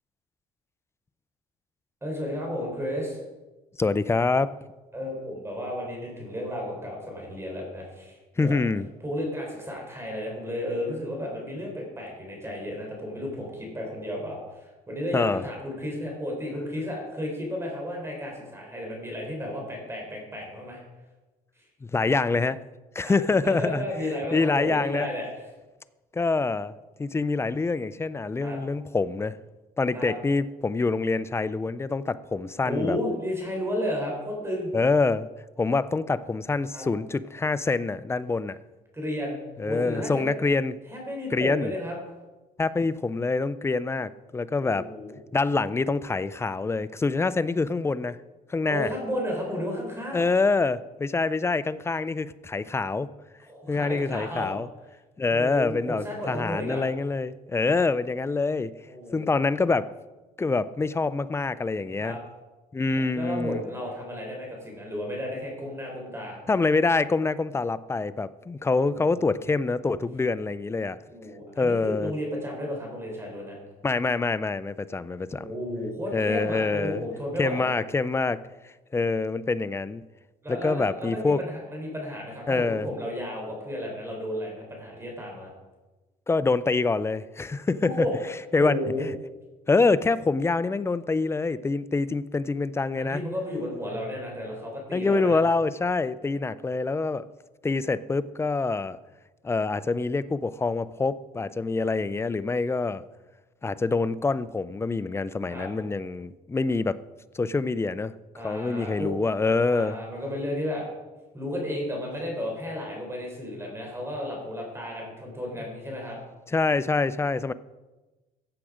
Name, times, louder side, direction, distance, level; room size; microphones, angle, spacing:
voice 1, 2.0-3.2 4.9-8.6 9.0-20.8 23.0-23.1 23.4-25.3 28.4-28.6 29.9-30.1 32.6-34.7 36.7-36.9 38.9-40.3 40.9-42.0 44.6-45.2 48.7-50.3 53.5-54.5 55.3-56.8 58.9-59.6 62.0-62.2 63.0-66.4 68.9-69.1 71.1-73.6 75.3-77.8 80.4-85.5 87.8-88.1 88.6-89.1 93.0-95.4 105.5-105.7 108.4-109.1 109.7-110.9 111.3-116.2, left 1 dB, 15° right, 4.3 m, -33 dB
voice 2, 3.8-4.5 8.4-8.9 15.1-15.4 21.9-22.6 23.0-23.8 24.3-25.1 26.1-26.7 27.0-29.4 29.8-33.0 34.7-35.3 35.6-38.6 39.6-40.7 41.3-41.7 42.6-44.9 45.3-48.2 48.5-48.9 50.1-53.1 53.7-54.7 55.2-58.7 59.1-59.9 60.4-62.2 62.7-63.6 66.5-71.0 71.6-72.1 73.8-75.5 76.1-77.0 77.4-78.4 78.9-80.0 80.5-81.4 82.5-82.9 86.3-88.1 88.5-88.8 89.7-93.2 94.9-97.3 97.6-99.0 99.4-103.0 103.6-107.0 107.4-108.1 108.4-109.9 116.5-117.5, left 3 dB, 15° left, 0.5 m, -25 dB
14.5 x 7.6 x 5.0 m
cardioid pair, 110°, 17 cm